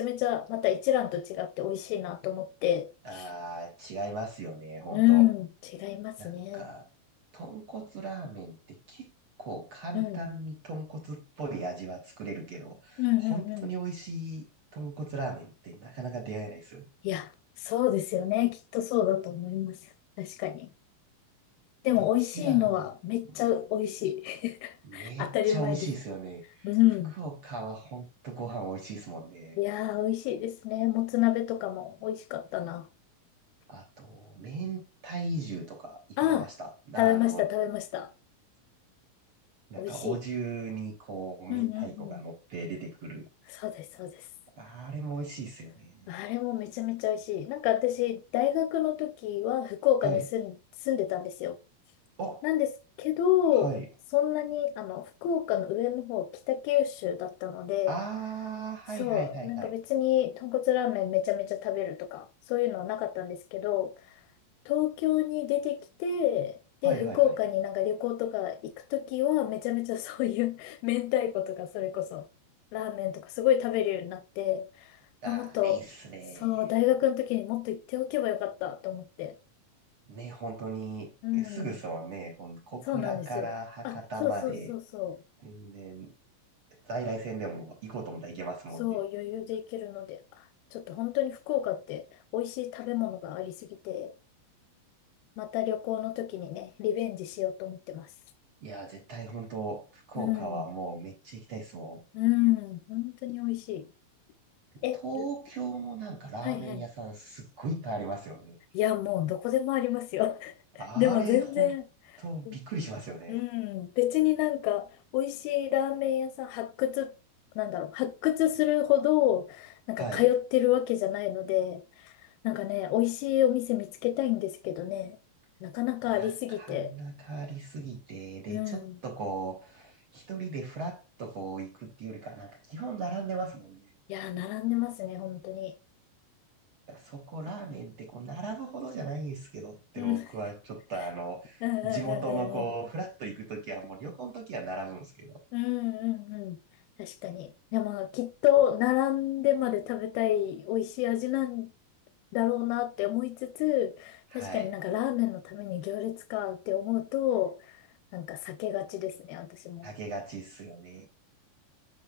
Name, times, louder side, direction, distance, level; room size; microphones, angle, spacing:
voice 1, 0.0-2.9 3.1-3.3 4.9-6.7 9.9-10.2 13.0-13.7 17.0-17.3 17.6-19.9 20.2-20.7 21.8-25.8 26.6-27.1 29.6-32.9 36.2-36.5 37.0-38.1 39.8-40.2 41.5-42.2 43.5-44.3 46.1-50.5 50.8-51.6 52.4-52.7 53.0-53.8 54.1-57.9 59.0-63.9 64.7-72.3 72.7-75.0 75.3-75.8 76.4-79.4 81.2-81.7 82.9-83.5 83.8-85.2 88.8-92.1 92.3-94.1 95.4-98.1 100.2-100.6 102.1-103.9 104.8-105.2 106.4-106.8 108.7-111.8 112.5-112.6 113.3-114.9 115.1-117.1 117.6-122.1 122.4-125.2 125.6-126.9 128.5-129.0 134.1-135.7 140.0-140.3 141.6-142.7 145.5-146.6 147.0-151.7 152.3-157.8 158.1-159.9, left 13 dB, 85° left, 2.4 m, -29 dB
voice 2, 3.0-5.3 6.2-6.9 7.3-9.1 9.4-16.8 21.9-22.7 24.8-26.7 27.2-29.6 33.7-37.5 39.7-43.2 44.6-46.1 50.0-50.2 52.2-52.4 53.5-53.9 57.9-59.7 66.8-67.3 75.2-76.6 80.1-84.7 85.4-86.1 86.9-89.0 98.6-102.0 104.7-108.6 110.8-111.7 112.2-113.4 120.0-120.3 126.1-133.9 136.9-145.4 154.3-154.7 159.8-161.1, right 3 dB, 70° right, 1.3 m, -38 dB
8.7 x 5.5 x 2.3 m
omnidirectional pair, 4.2 m